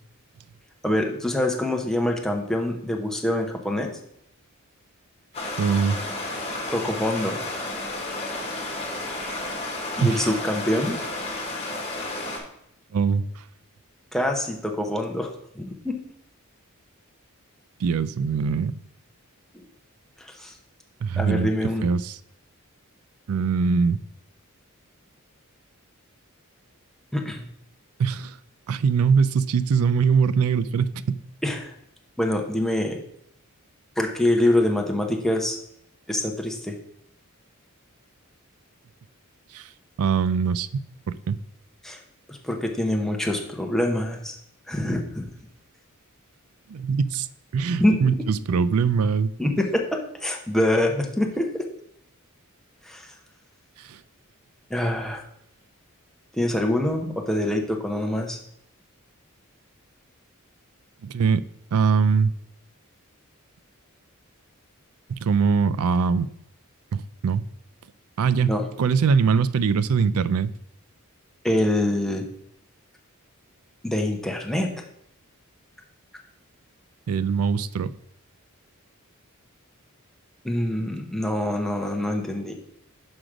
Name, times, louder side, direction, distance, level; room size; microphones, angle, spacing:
voice 1, 0.8-3.9 6.7-7.4 10.0-11.0 14.1-16.0 20.2-20.5 21.2-21.8 27.1-27.4 31.4-31.7 32.2-33.0 34.0-35.6 36.1-36.7 41.8-42.0 42.3-44.4 44.7-45.3 47.8-48.1 49.4-51.6 52.8-53.1 54.7-55.2 56.3-58.4 68.4-68.7 71.4-72.2 73.8-74.7 80.4-82.5, left 1 dB, ahead, 0.9 m, -25 dB
Stream, 5.3-12.4, left 2 dB, 30° left, 1.5 m, -32 dB
voice 2, 5.6-6.0 10.0-10.3 12.9-13.2 17.8-18.7 21.0-21.5 21.8-22.2 23.3-24.0 28.0-28.4 28.7-31.2 39.5-39.7 40.0-41.4 46.7-47.3 47.5-49.3 53.8-54.0 61.0-61.4 61.7-62.3 65.1-66.3 66.9-67.5 68.2-70.5 77.1-77.9, right 5 dB, 75° right, 0.4 m, -22 dB
6.1 x 5.1 x 5.0 m
head